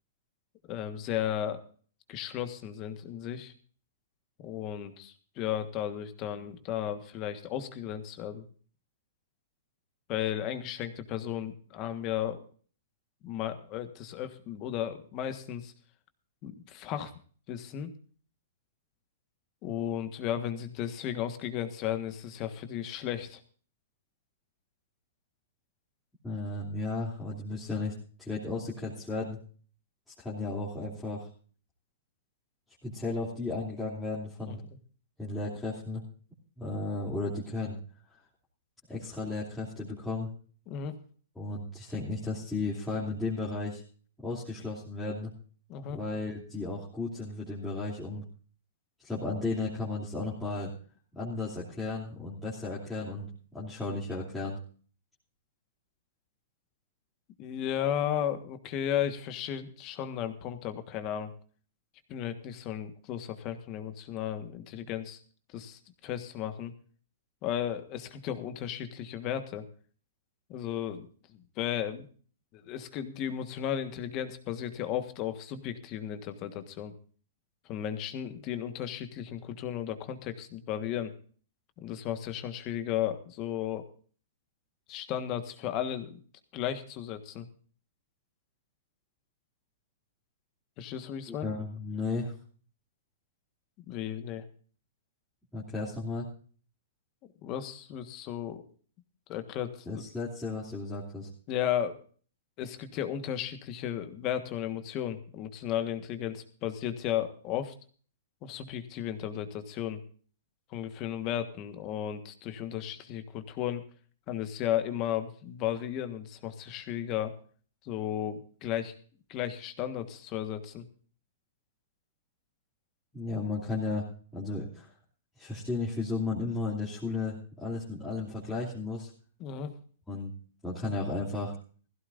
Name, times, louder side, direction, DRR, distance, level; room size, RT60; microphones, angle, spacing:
voice 1, 0.7-1.6 2.1-3.5 4.4-8.4 10.1-12.4 13.2-15.7 16.4-17.1 17.5-17.9 19.6-23.4 34.5-34.6 40.7-40.9 45.7-46.0 57.4-61.3 62.1-65.2 65.5-66.7 67.4-69.6 70.5-71.1 71.6-72.1 72.5-76.9 77.7-81.1 81.8-83.8 84.9-86.2 86.5-87.5 90.8-91.5 93.9-94.4 97.4-98.6 99.3-100.0 101.5-102.0 102.6-107.7 108.4-110.0 110.7-113.8 114.3-117.3 117.8-118.9 119.3-120.8 129.4-129.7, left 10 dB, 30° left, 9 dB, 1.5 m, -34 dB
voice 2, 26.2-27.9 28.2-29.4 30.2-31.3 32.8-34.6 35.2-36.0 36.6-37.8 38.1-38.2 38.9-40.3 41.4-43.8 44.2-45.3 45.9-48.2 49.0-50.7 51.1-54.6 91.3-92.4 95.5-96.3 99.9-101.3 123.1-124.1 124.3-124.9 125.4-129.1 130.1-130.3 130.6-131.5, left 3 dB, 5° left, -8 dB, 2.9 m, -34 dB
16.5 x 15.5 x 2.6 m, 0.42 s
hypercardioid pair, 155°, 0 cm